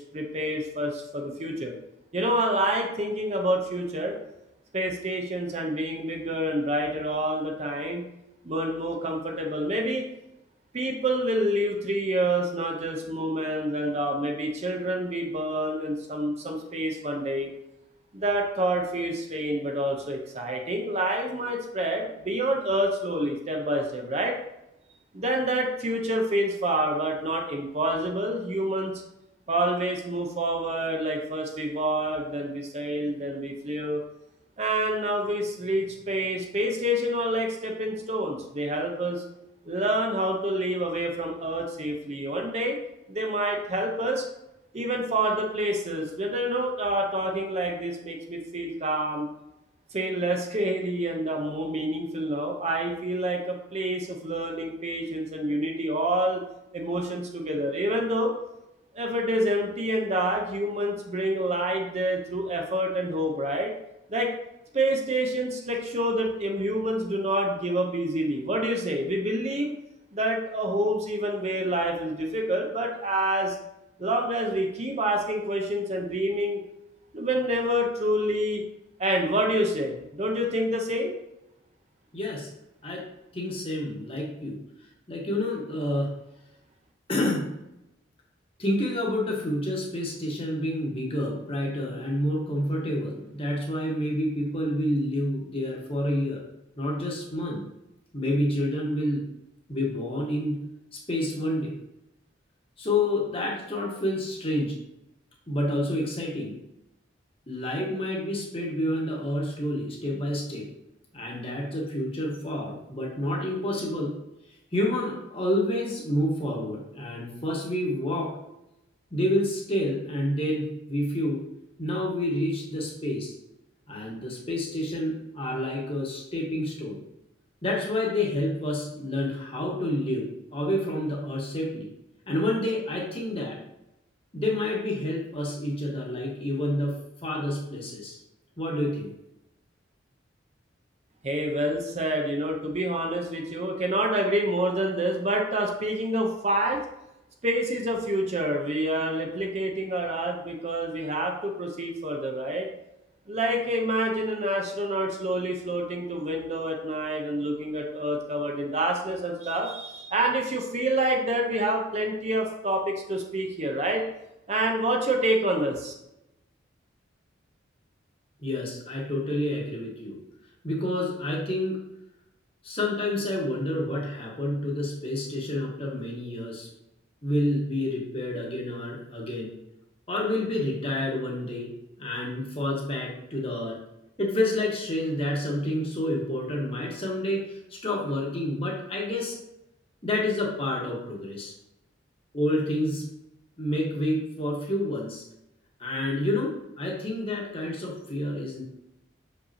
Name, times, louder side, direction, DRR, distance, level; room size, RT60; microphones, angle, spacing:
voice 1, 0.0-1.7 2.1-4.2 4.7-8.0 8.4-10.0 10.7-17.5 18.1-24.3 25.1-28.9 29.5-34.0 34.6-39.2 39.7-42.8 43.1-44.2 44.7-49.3 49.9-56.4 56.7-58.3 58.9-63.7 64.1-64.3 64.7-69.7 70.1-73.6 74.0-76.6 77.1-78.6 79.0-81.1 141.2-146.8 147.4-152.7 153.3-164.0 164.5-165.9, right 1 dB, 35° right, 2 dB, 0.7 m, -27 dB
voice 2, 82.1-82.5 82.8-83.0 83.3-84.6 85.1-86.1 87.1-87.5 88.6-96.4 96.8-97.6 98.1-99.3 99.7-100.6 100.9-101.8 102.8-104.8 105.5-106.6 107.5-110.7 111.1-114.2 114.7-118.3 119.1-121.4 121.8-123.3 123.9-127.0 127.6-131.9 132.3-133.6 134.3-136.9 137.2-138.2 138.6-139.1 168.4-170.2 170.6-171.8 172.6-176.7 177.2-179.5 180.1-183.8 184.2-189.4 190.0-191.5 192.3-193.0 193.6-195.2 195.8-198.6, left 1 dB, 30° left, -1 dB, 1.3 m, -29 dB
6.5 x 5.2 x 2.8 m, 0.87 s
head